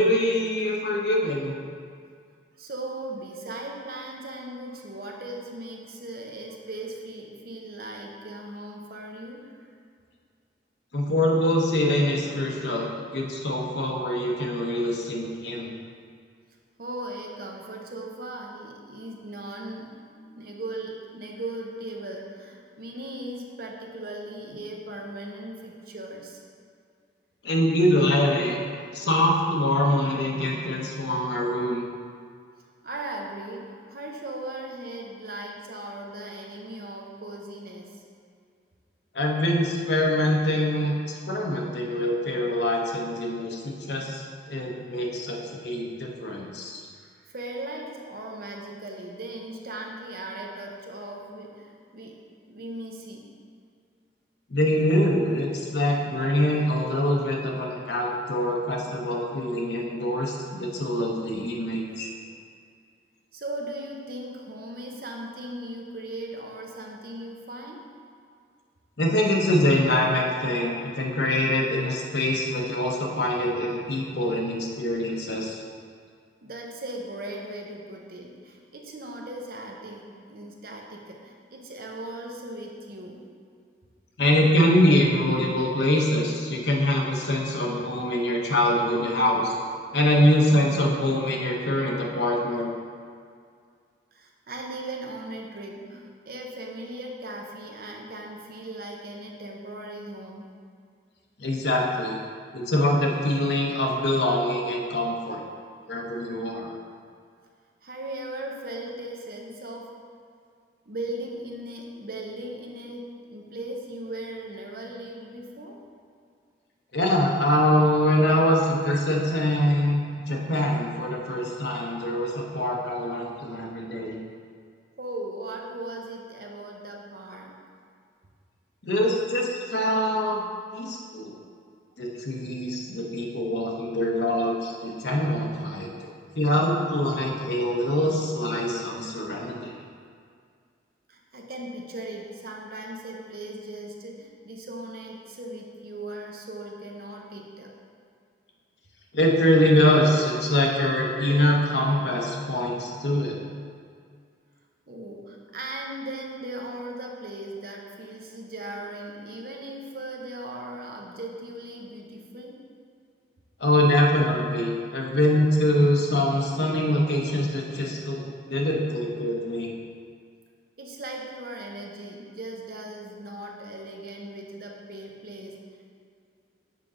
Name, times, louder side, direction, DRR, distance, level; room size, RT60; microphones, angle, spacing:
voice 1, 0.0-1.5 10.9-15.7 27.4-28.6 28.9-31.9 39.1-40.9 41.3-44.2 44.5-46.8 54.5-62.1 69.0-75.6 84.2-89.5 89.9-92.7 101.4-102.2 102.5-105.4 105.9-106.7 116.9-124.2 128.8-130.4 130.7-131.3 132.0-135.9 136.3-139.7 149.1-153.4 163.6-168.2 168.5-169.7, left 1 dB, 70° left, 0 dB, 0.9 m, -24 dB
voice 2, 2.6-9.6 16.8-26.4 32.8-38.0 46.9-52.2 52.5-53.3 61.9-62.3 63.3-67.8 76.4-83.2 94.1-100.5 107.8-109.9 110.9-115.8 125.0-127.5 141.1-147.7 154.9-162.5 170.8-175.5, right 1 dB, 55° right, 0 dB, 0.8 m, -38 dB
6.6 x 5.2 x 3.7 m, 2.1 s
head